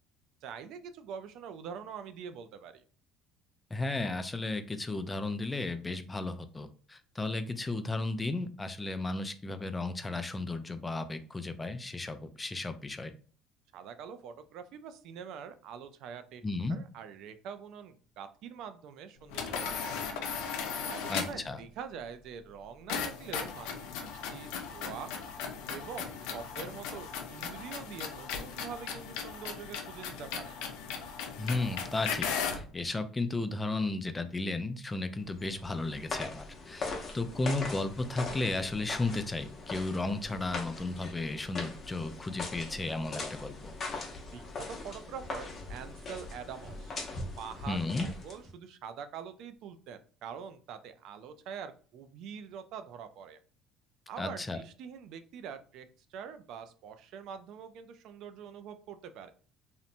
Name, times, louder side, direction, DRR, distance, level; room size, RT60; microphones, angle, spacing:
voice 1, 0.4-2.8 13.7-16.4 16.7-20.2 20.9-25.1 25.7-30.6 44.3-46.9 47.4-53.4 54.1-59.3, right 7 dB, 65° right, 10 dB, 0.3 m, -45 dB
voice 2, 3.7-13.1 16.4-16.8 21.1-21.6 31.4-43.7 47.7-48.1 54.2-54.6, left 2 dB, 15° left, 9 dB, 0.3 m, -34 dB
sound 1, 19.3-21.5 22.9-32.7, left 6 dB, 85° left, 0.4 m, -37 dB
sound 2, 35.3-48.6, left 3 dB, 40° left, 0.7 m, -41 dB
2.8 x 2.1 x 2.5 m, 0.41 s
cardioid pair, 105°, 0 cm